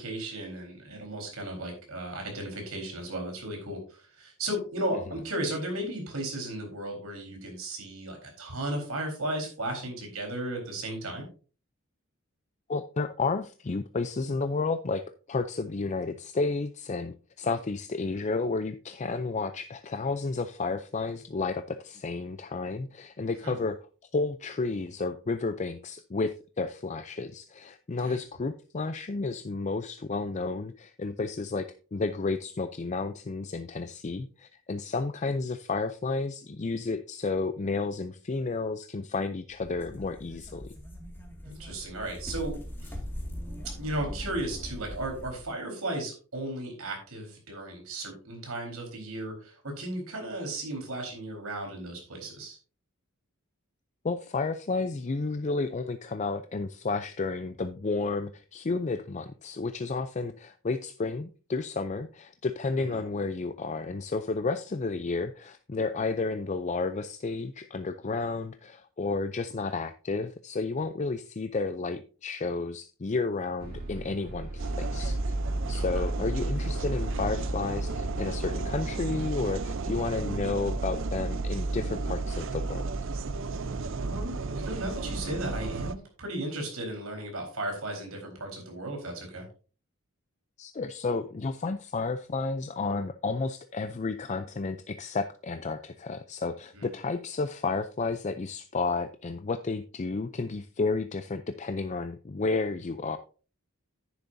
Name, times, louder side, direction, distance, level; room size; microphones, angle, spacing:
voice 1, 0.0-11.3 23.4-23.6 28.0-28.2 41.5-42.5 42.8-42.9 43.6-52.6 62.8-63.0 75.7-76.1 84.0-89.4 96.7-96.9, right 1 dB, 85° right, 4.2 m, -35 dB
voice 2, 12.7-15.0 15.3-23.8 24.1-40.7 54.0-75.3 75.7-82.8 90.6-103.2, left 3 dB, 35° left, 0.4 m, -31 dB
sound 1, 39.5-45.5, equal, 10° left, 2.0 m, -40 dB
sound 2, 73.6-79.5, right 1 dB, 45° right, 2.9 m, -41 dB
sound 3, 74.6-85.9, right 3 dB, 60° right, 0.6 m, -32 dB
10.5 x 10.0 x 2.7 m
head